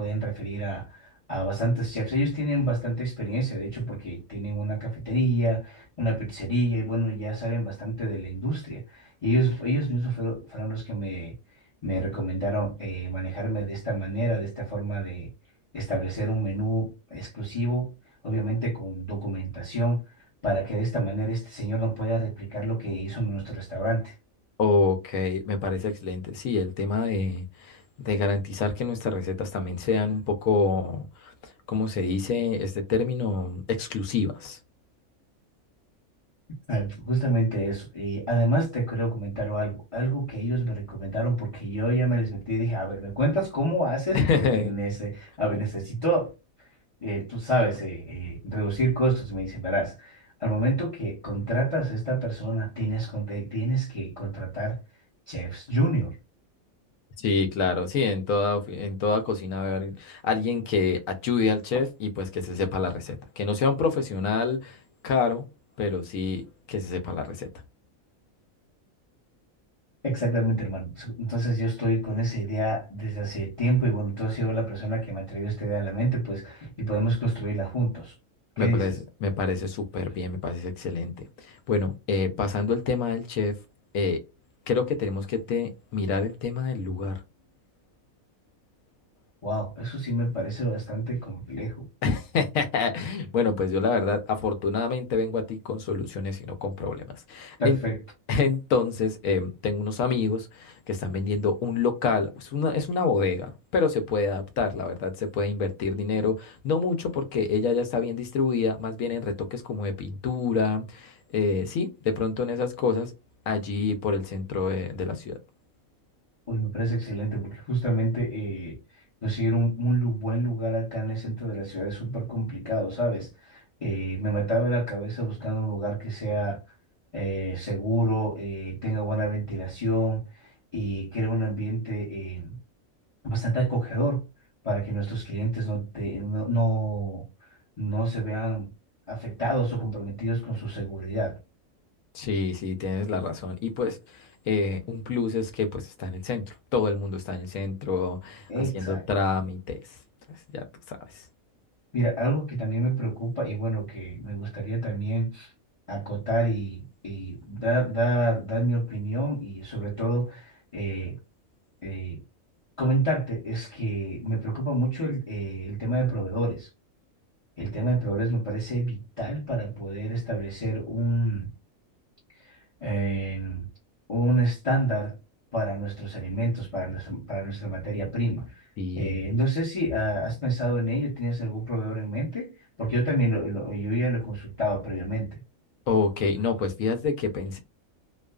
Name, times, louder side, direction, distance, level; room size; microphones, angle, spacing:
voice 1, 0.0-11.3 11.8-15.3 15.7-17.9 18.2-20.0 20.4-24.1 36.7-46.3 47.0-54.8 55.3-56.1 70.0-78.1 78.6-78.9 89.4-91.9 97.6-98.0 116.5-118.8 119.2-126.6 127.1-132.6 133.2-134.2 134.6-137.2 137.8-138.7 139.1-141.4 148.5-149.0 151.9-155.5 155.9-161.2 161.8-162.2 162.8-166.7 167.6-171.5 172.5-173.7 174.1-175.1 175.5-178.5 178.9-182.5 182.8-185.4, right 1 dB, 30° left, 0.8 m, -28 dB
voice 2, 24.6-34.6 44.1-44.7 57.2-64.8 65.0-65.5 65.8-67.5 78.6-78.9 79.2-81.1 81.4-83.6 83.9-84.2 84.7-87.2 92.0-97.8 98.3-113.1 113.5-115.4 142.1-146.4 146.7-149.8 150.5-151.2 178.8-179.3 185.9-187.6, left 4 dB, 80° left, 1.0 m, -27 dB
2.4 x 2.3 x 2.2 m
omnidirectional pair, 1.4 m